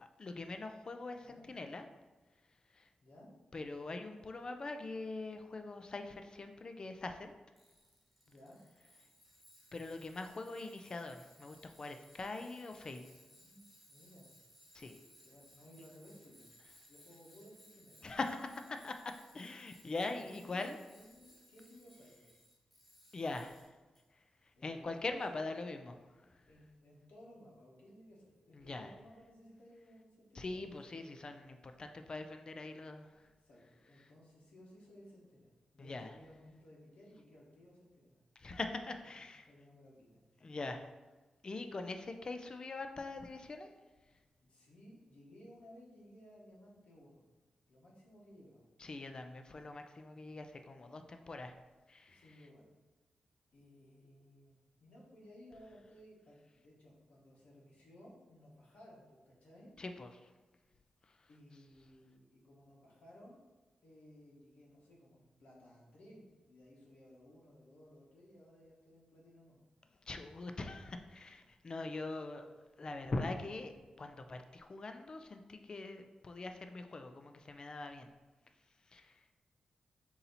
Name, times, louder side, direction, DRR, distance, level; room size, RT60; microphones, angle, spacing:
voice 1, 0.2-1.9 2.7-2.9 3.5-7.3 9.7-13.0 14.7-15.0 18.0-20.8 23.1-23.7 24.4-26.5 28.5-28.9 30.3-33.3 35.8-36.1 38.4-39.5 40.4-40.9 41.4-43.7 48.8-51.5 51.9-52.2 59.8-60.3 61.1-61.2 70.1-73.7 74.0-78.1 78.9-79.2, left 3 dB, 40° left, 6 dB, 0.4 m, -43 dB
Tools, 7.6-24.0, equal, ahead, 0.7 m, -63 dB
voice 2, 8.3-8.6 13.2-14.3 15.2-16.5 16.9-18.1 19.9-22.3 24.6-24.9 26.5-31.2 33.4-38.2 39.1-39.2 39.5-40.3 44.4-47.2 47.7-48.7 52.0-52.7 53.5-59.7 61.3-63.4 63.8-69.6, equal, 90° left, -4 dB, 1.2 m, -59 dB
4.2 x 2.8 x 4.0 m, 1.2 s
wide cardioid pair, 105°, 2 cm